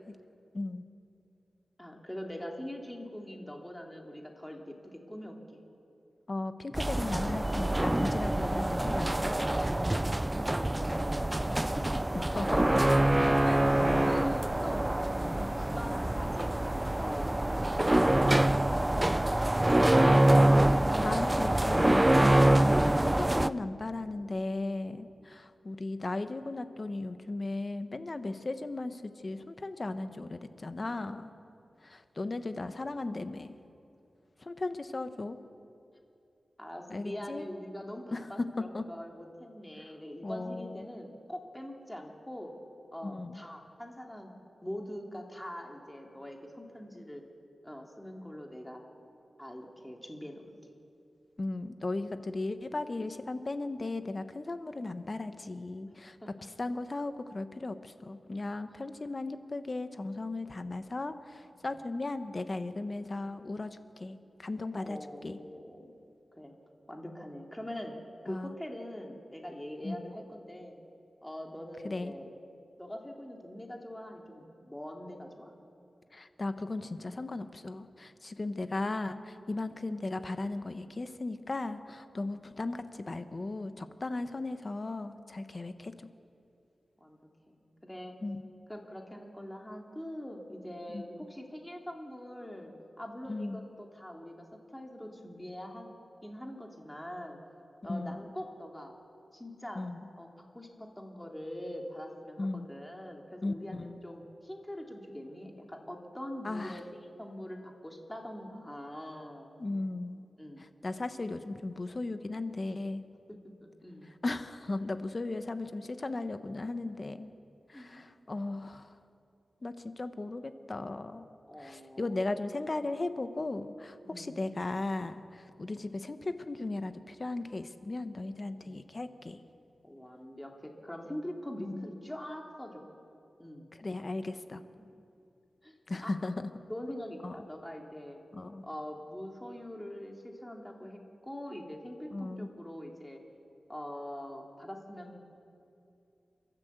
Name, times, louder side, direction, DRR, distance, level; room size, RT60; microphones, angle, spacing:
voice 1, 0.5-0.8 6.3-9.3 12.1-12.8 13.4-14.1 15.4-15.5 19.6-20.3 20.6-31.3 31.8-33.5 34.4-35.4 36.9-37.5 38.1-38.5 38.7-38.8 40.2-40.9 43.0-43.4 51.4-56.2 56.6-65.4 68.3-68.5 69.8-70.1 71.8-72.1 76.1-86.1 88.2-88.4 90.9-91.0 93.3-93.6 97.8-98.2 99.7-100.1 102.4-102.7 103.4-104.0 106.4-106.8 109.6-110.2 110.6-113.0 114.2-117.3 117.7-118.9 119.6-121.2 121.6-129.4 131.6-131.9 133.7-134.6 135.9-136.5 137.2-137.3 138.3-138.6 142.1-142.5, left 2 dB, 35° left, 10 dB, 1.1 m, -36 dB
voice 2, 1.8-5.6 9.8-11.8 12.3-12.5 13.3-16.5 17.0-18.9 25.2-25.3 30.9-31.1 36.6-42.5 42.9-44.3 44.6-47.2 47.6-48.8 49.4-50.5 56.2-56.3 64.7-65.9 66.3-66.5 66.9-70.7 71.2-72.3 72.8-75.6 87.0-87.2 87.5-88.2 88.7-94.5 94.7-95.9 96.2-97.4 97.8-98.9 99.3-99.8 100.2-109.6 110.4-110.7 113.3-114.1 117.7-118.0 121.5-122.2 124.0-124.3 128.6-128.8 129.8-132.9 133.4-133.7 135.6-135.8 136.0-136.1 136.7-138.2 138.6-143.2 143.7-145.2, left 1 dB, 10° left, 1 dB, 2.6 m, -43 dB
sound 1, 6.7-23.5, right 1 dB, 15° right, 0.4 m, -25 dB
29.0 x 13.0 x 8.1 m, 2.6 s
wide cardioid pair, 115°, 0 cm